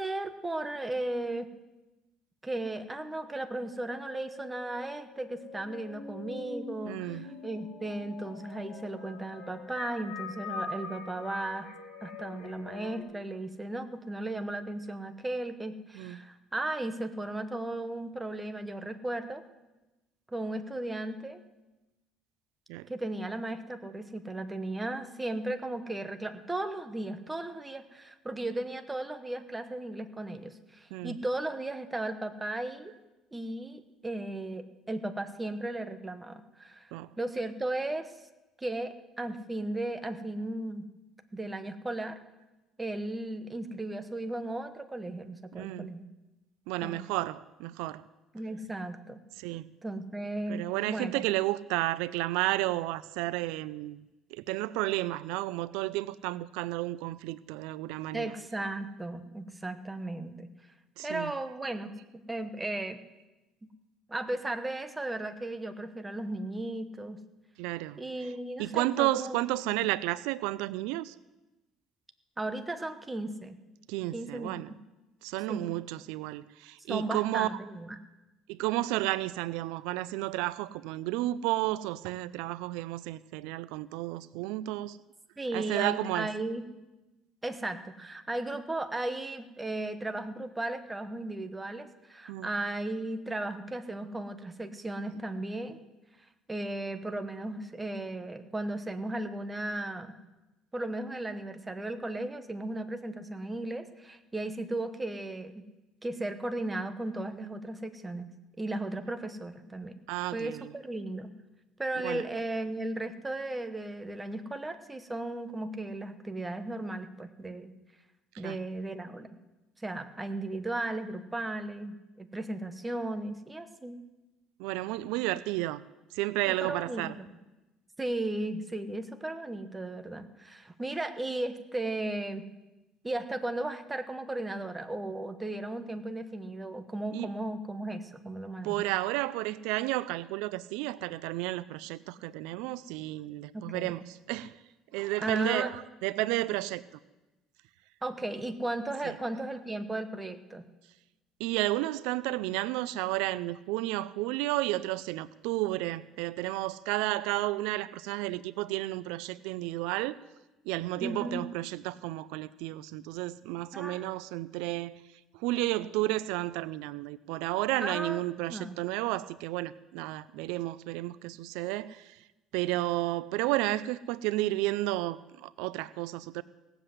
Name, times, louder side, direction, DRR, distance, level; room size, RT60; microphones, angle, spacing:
voice 1, 0.0-1.5 2.4-11.7 12.0-19.4 20.3-21.4 22.9-32.9 33.3-36.9 37.2-38.1 38.6-40.9 41.3-42.2 42.8-46.1 46.8-47.0 48.3-49.2 49.8-51.2 58.1-60.5 61.0-61.9 62.3-63.0 63.6-63.7 64.1-67.2 68.0-69.4 72.4-73.6 74.1-74.8 75.5-75.8 76.9-78.0 85.4-86.7 87.4-95.8 96.5-100.1 100.7-105.7 106.0-110.0 110.3-111.3 111.8-117.7 118.4-119.3 119.8-124.0 126.5-127.3 128.0-132.4 133.0-138.9 143.5-144.0 145.2-145.7 148.0-150.6 161.0-161.5 163.7-164.1 167.8-168.2 168.5-168.8, right 2 dB, 10° right, 9 dB, 1.1 m, -36 dB
sound 1, 3.5-13.0, left 4 dB, 65° left, 4.1 m, -44 dB
voice 2, 6.8-7.3 16.0-16.2 22.7-22.9 30.9-31.2 36.9-37.1 45.5-45.9 46.7-48.0 49.4-49.7 50.5-54.0 54.3-58.3 61.0-61.3 67.6-68.0 68.6-71.1 73.9-74.7 75.2-77.5 78.5-85.0 85.5-86.3 92.3-92.5 110.1-110.7 112.0-112.2 118.4-118.6 124.6-125.8 126.1-127.1 137.1-137.3 138.6-144.6 144.9-146.8 149.0-149.1 151.4-160.2 160.7-164.9 165.3-172.2 172.5-176.4, right 17 dB, 90° right, 18 dB, 0.4 m, -32 dB
17.5 x 7.8 x 8.0 m, 1.0 s
cardioid pair, 120°, 0 cm